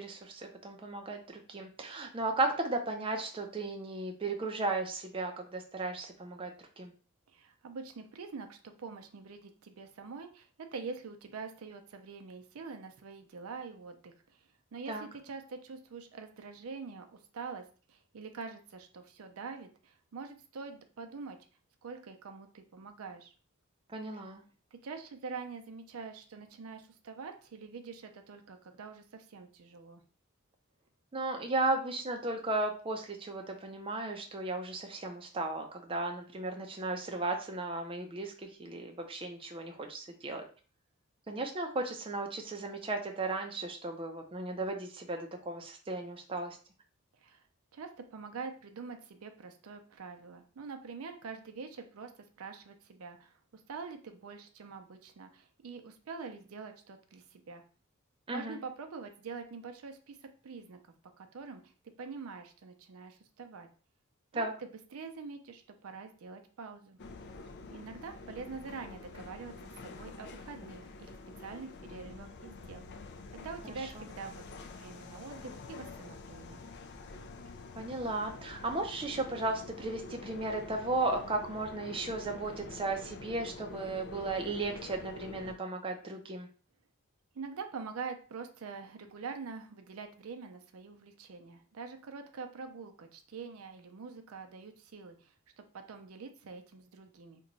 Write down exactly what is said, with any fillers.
ресурсы, потом помогать другим. Ну а как тогда понять, что ты не перегружаешь себя, когда стараешься помогать другим? Обычный признак, что помощь не вредит тебе самой, это если у тебя остается время и силы на свои дела и отдых. Но если ты Так. часто чувствуешь раздражение, усталость или кажется, что все давит, может стоит подумать, сколько и кому ты помогаешь. Поняла. Ты чаще заранее замечаешь, что начинаешь уставать или видишь это только когда уже совсем тяжело? Ну, я обычно только после чего-то понимаю, что я уже совсем устала, когда, например, начинаю срываться на моих близких или вообще ничего не хочется делать. Конечно, хочется научиться замечать это раньше, чтобы вот, ну, не доводить себя до такого состояния усталости. Часто помогает придумать себе простое правило. Ну, например, каждый вечер просто спрашивать себя, устала ли ты больше, чем обычно, и успела ли сделать что-то для себя. Можно Мгм. попробовать сделать небольшой список признаков, по которым ты понимаешь, что начинаешь уставать. Так ты Так. быстрее заметишь, что пора сделать паузу. Иногда полезно заранее договариваться с собой о выходных или специальных перерывах из дел. Тогда у тебя Хорошо. всегда будет время на отдых и восстановление. Поняла. А можешь еще, пожалуйста, привести примеры того, как можно еще заботиться о себе, чтобы было легче одновременно помогать другим? Иногда помогает просто регулярно выделять время на свои увлечения. Даже короткая прогулка, чтение или музыка дают силы, чтобы потом делиться этим с другими.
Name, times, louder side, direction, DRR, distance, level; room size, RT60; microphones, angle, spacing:
voice 1, 0.0-6.5 6.8-6.9 14.9-15.1 23.9-24.4 31.1-40.4 41.3-46.6 58.3-58.6 64.3-64.5 73.8-74.1 77.8-86.5, right 2 dB, 25° right, 3 dB, 0.4 m, -35 dB
voice 2, 7.3-17.1 17.3-21.4 21.8-23.3 24.1-24.3 24.8-30.0 47.2-47.4 47.7-52.1 52.4-57.6 58.3-60.2 60.4-60.8 61.2-61.6 62.0-63.7 64.3-67.0 67.7-69.5 69.8-72.9 73.3-76.6 87.3-97.4, right 5 dB, 85° right, 6 dB, 0.5 m, -45 dB
sound 1, 67.0-85.6, left 3 dB, 55° left, 0.4 m, -47 dB
2.9 x 2.2 x 3.9 m, 0.39 s
head